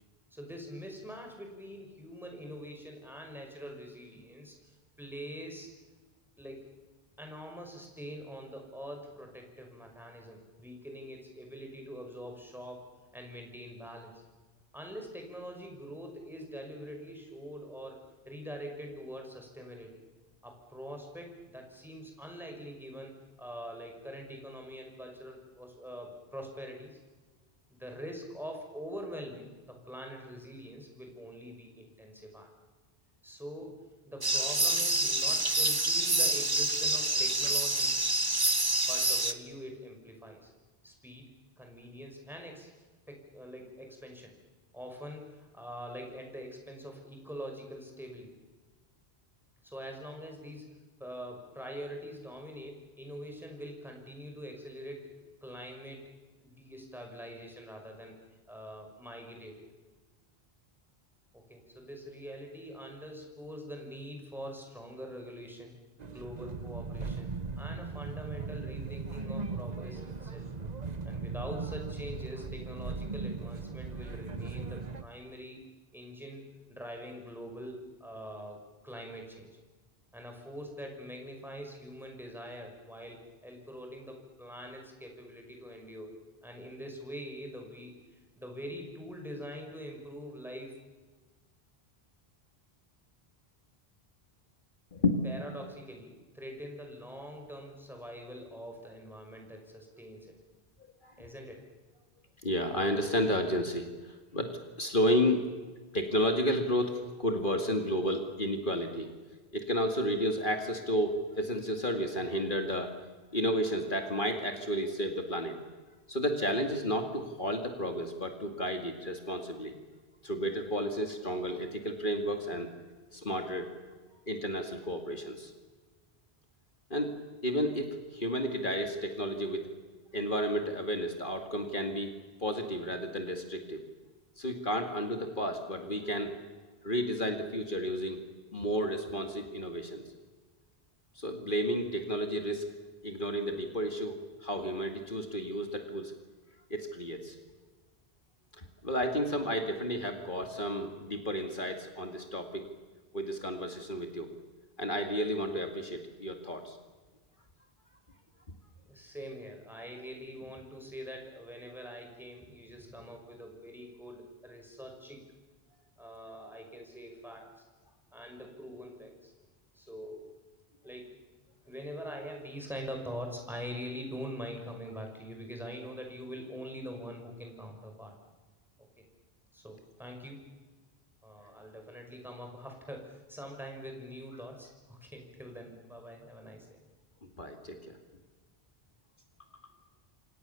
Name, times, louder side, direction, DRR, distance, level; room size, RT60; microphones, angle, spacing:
voice 1, 0.3-5.7 6.4-6.6 7.2-12.8 13.1-14.2 14.7-19.9 20.4-27.0 27.7-32.5 33.2-37.9 38.9-40.5 40.8-41.3 41.6-42.7 43.1-44.3 44.7-48.4 49.6-55.1 55.4-56.1 56.4-58.1 58.5-59.7 61.3-70.5 71.0-75.6 75.9-79.5 80.1-86.1 86.4-90.8 95.2-100.4 101.2-101.6 158.9-165.3 166.0-167.6 168.1-169.3 169.7-170.3 170.8-178.1 179.0-179.1 179.5-180.4 181.2-186.8, equal, ahead, 2 dB, 5.7 m, -44 dB
sound 1, 34.2-39.3, right 2 dB, 20° right, 1.3 m, -27 dB
sound 2, 66.0-75.0, right 4 dB, 40° right, 1.2 m, -38 dB
voice 2, 102.4-105.5 105.9-106.9 107.2-109.1 109.5-112.9 113.3-115.6 116.1-119.7 120.2-122.7 123.1-123.7 124.3-125.5 126.9-127.2 127.4-129.7 130.1-132.1 132.4-133.8 134.4-136.4 136.8-138.2 138.5-140.0 141.2-142.6 143.0-146.1 146.7-147.4 148.6-152.6 153.1-154.3 154.8-156.8 187.2-188.0, equal, 55° left, 5 dB, 2.5 m, -32 dB
28.0 x 27.0 x 7.0 m, 1.3 s
omnidirectional pair, 1.0 m